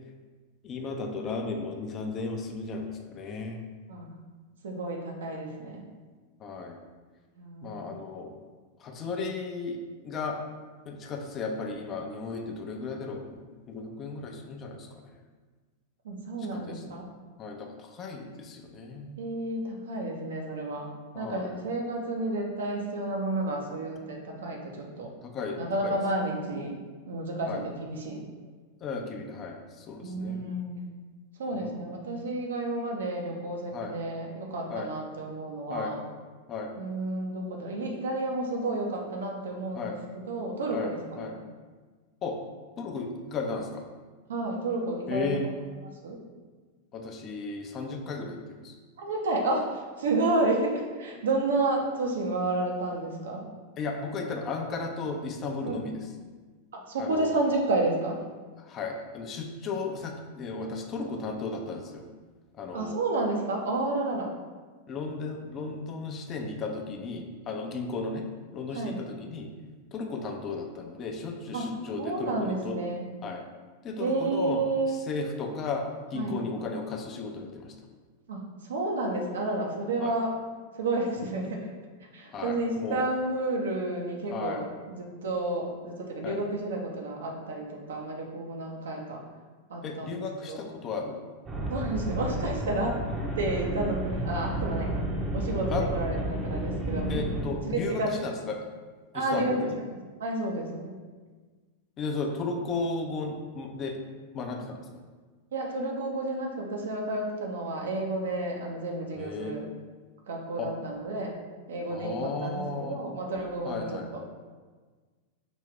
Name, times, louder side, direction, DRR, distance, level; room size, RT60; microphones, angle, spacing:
voice 1, 0.6-3.6 6.4-6.8 7.6-8.3 8.8-9.8 10.0-10.4 10.9-13.4 13.7-15.0 16.5-17.0 17.4-19.2 21.1-21.6 25.2-26.0 27.5-27.6 28.8-30.4 31.5-31.8 33.7-33.9 34.7-34.9 35.7-36.0 36.5-36.7 39.7-40.0 40.7-40.9 41.2-41.4 42.2-42.4 42.8-43.8 45.1-45.5 46.9-48.7 53.8-56.0 57.0-57.5 58.6-62.0 62.6-63.0 64.9-68.3 68.5-69.5 69.9-72.8 73.2-73.4 73.8-74.7 75.1-75.8 76.1-77.7 80.0-80.1 82.3-83.1 84.3-84.6 86.2-86.4 89.8-91.2 95.7-95.8 97.1-98.6 99.1-99.7 102.0-104.0 104.3-104.8 109.1-109.6 110.6-110.7 111.9-112.9 113.7-114.1, left 4 dB, 30° left, 3 dB, 0.5 m, -35 dB
voice 2, 4.6-5.8 7.4-7.9 16.0-17.1 19.2-20.9 21.1-25.1 25.6-26.8 27.1-28.2 30.0-30.8 31.4-36.0 36.8-40.0 40.3-41.3 44.3-45.3 45.8-46.2 49.0-53.5 55.6-55.9 56.9-58.2 62.7-64.3 68.7-69.0 71.5-71.7 72.0-73.0 74.0-75.0 76.1-76.4 78.3-80.3 80.8-81.7 82.1-89.2 89.7-90.6 91.7-93.0 93.4-95.0 95.3-97.1 97.7-98.1 99.1-100.9 105.5-109.6 110.3-111.4 111.7-114.2, right 2 dB, 65° right, 0 dB, 0.7 m, -31 dB
sound 1, 91.5-97.5, right 1 dB, 20° right, 0.7 m, -31 dB
5.1 x 2.7 x 3.5 m, 1.4 s
figure-of-eight pair, 90°, 0 cm